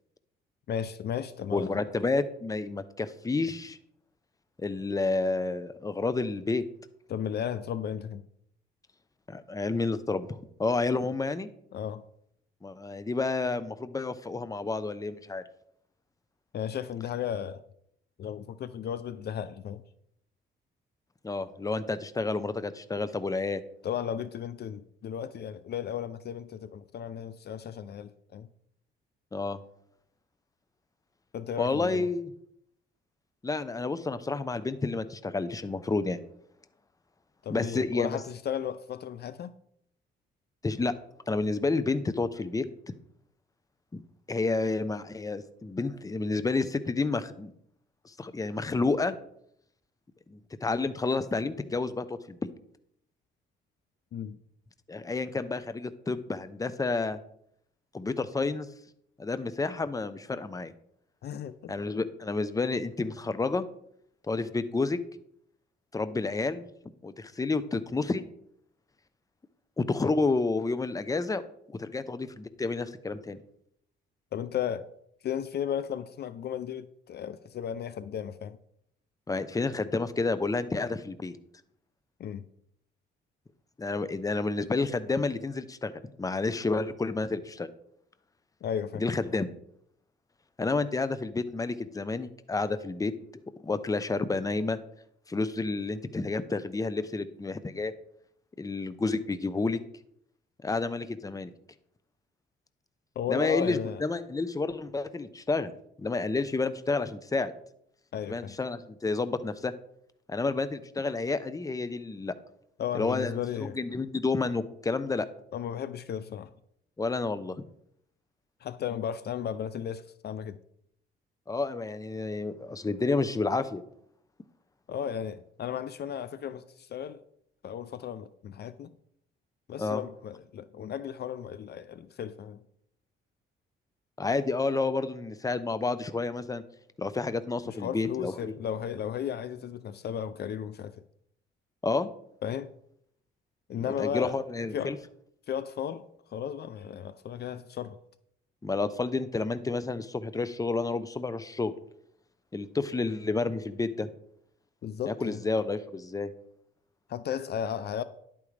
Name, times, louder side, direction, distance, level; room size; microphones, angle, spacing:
voice 1, 0.7-1.8 7.1-8.2 11.7-12.0 16.5-17.6 18.2-19.8 23.8-28.5 31.3-32.1 37.4-39.5 54.1-54.4 61.2-61.7 74.3-74.9 75.2-78.6 82.2-82.5 88.6-89.0 91.9-92.3 103.2-104.0 108.1-108.6 112.8-113.8 115.5-116.5 118.6-120.6 124.9-127.2 127.6-128.9 129.7-132.6 137.7-141.0 142.4-142.7 143.7-144.4 144.7-145.0 145.5-148.0 154.8-155.4 157.1-158.0, left 9 dB, 55° left, 0.5 m, -35 dB
voice 2, 1.5-3.8 4.6-6.6 9.3-11.5 12.6-15.4 21.2-23.6 29.3-29.6 31.6-32.3 33.4-36.2 37.5-38.2 40.6-40.9 41.3-42.7 43.9-44.0 44.3-47.5 48.0-49.1 50.3-52.5 54.9-57.2 57.9-58.7 59.2-60.7 61.7-63.6 64.3-65.0 65.9-66.6 67.0-68.2 69.8-71.4 71.7-73.4 79.3-81.3 83.8-85.9 86.2-87.7 89.0-89.5 90.6-93.1 93.6-94.8 95.3-97.9 98.6-99.8 100.6-101.5 103.3-105.7 106.0-107.5 108.3-109.7 110.3-112.3 112.9-115.3 117.0-117.6 121.5-123.8 129.8-130.0 134.2-136.6 137.0-138.5 141.8-142.1 144.0-145.0 148.6-151.7 152.5-154.1 155.1-156.3, left 3 dB, 15° left, 0.7 m, -30 dB
11.0 x 8.7 x 3.3 m
cardioid pair, 90°, 20 cm